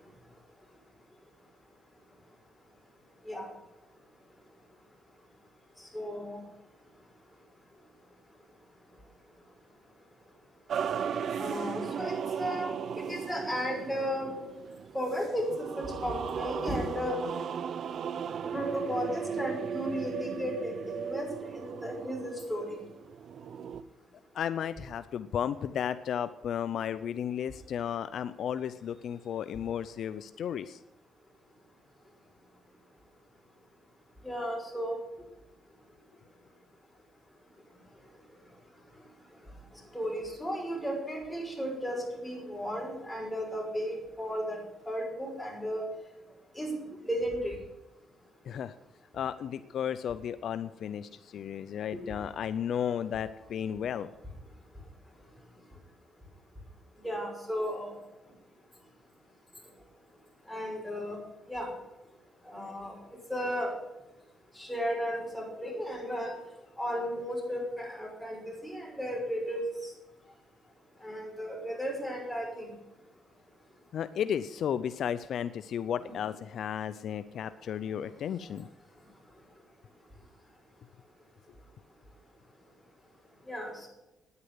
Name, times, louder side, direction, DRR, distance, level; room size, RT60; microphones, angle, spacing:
voice 1, 5.9-6.4 11.4-14.3 14.9-17.2 18.5-22.8 34.2-35.0 39.9-44.6 44.9-45.8 46.5-46.7 47.0-47.5 51.9-52.0 57.0-57.9 60.5-61.2 61.5-61.7 62.5-63.0 63.3-63.7 64.6-66.3 66.8-69.6 71.0-72.7 83.5-83.9, equal, 5° left, -1 dB, 5.8 m, -34 dB
sound 1, 10.7-23.8, right 7 dB, 60° right, 0.6 m, -36 dB
voice 2, 24.3-30.8 48.4-48.7 49.1-54.1 73.9-78.7, left 9 dB, 65° left, 13 dB, 0.5 m, -34 dB
9.9 x 9.7 x 8.0 m, 0.99 s
cardioid pair, 90°, 0 cm